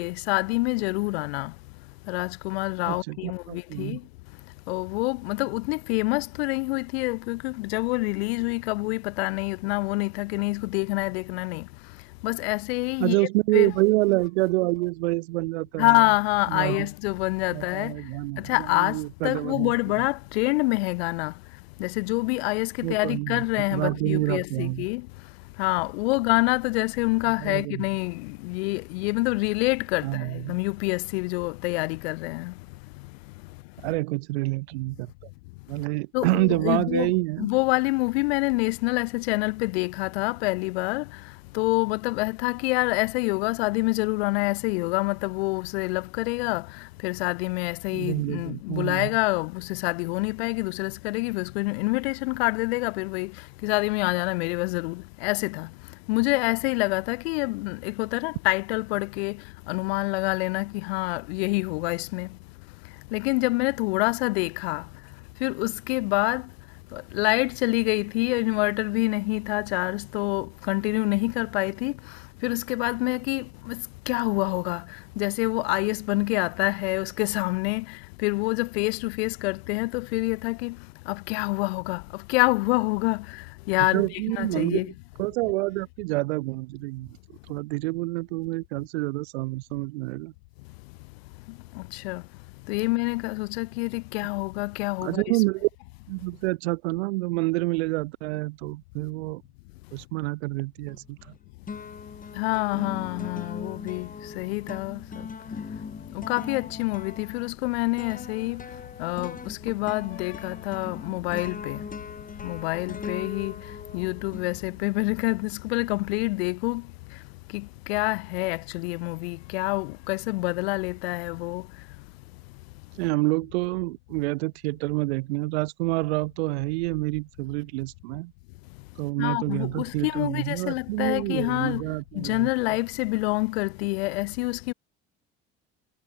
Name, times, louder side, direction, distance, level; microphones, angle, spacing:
voice 1, 0.0-1.6 2.0-4.0 4.7-13.2 13.5-13.7 15.8-18.1 18.4-21.4 21.8-25.3 25.6-32.6 36.1-37.1 37.4-62.4 63.1-64.9 65.4-66.5 66.9-84.1 84.4-84.9 91.5-92.2 92.7-95.2 102.3-105.3 106.1-111.8 112.4-117.2 117.5-121.9 129.2-131.8 132.1-134.7, left 24 dB, 65° left, 0.7 m, -27 dB
voice 2, 2.9-4.0 13.0-16.0 16.5-16.9 17.5-19.7 22.8-23.4 23.7-24.9 27.4-27.8 30.0-30.6 33.8-35.1 35.7-37.5 47.9-49.1 83.9-84.9 85.2-87.2 87.5-90.3 95.0-95.7 96.1-99.4 99.9-101.3 123.0-128.3 129.0-132.5, right 23 dB, 70° right, 0.8 m, -27 dB
sound 1, 100.9-101.3 101.7-115.1, left 5 dB, 25° left, 3.8 m, -39 dB
hypercardioid pair, 65°, 34 cm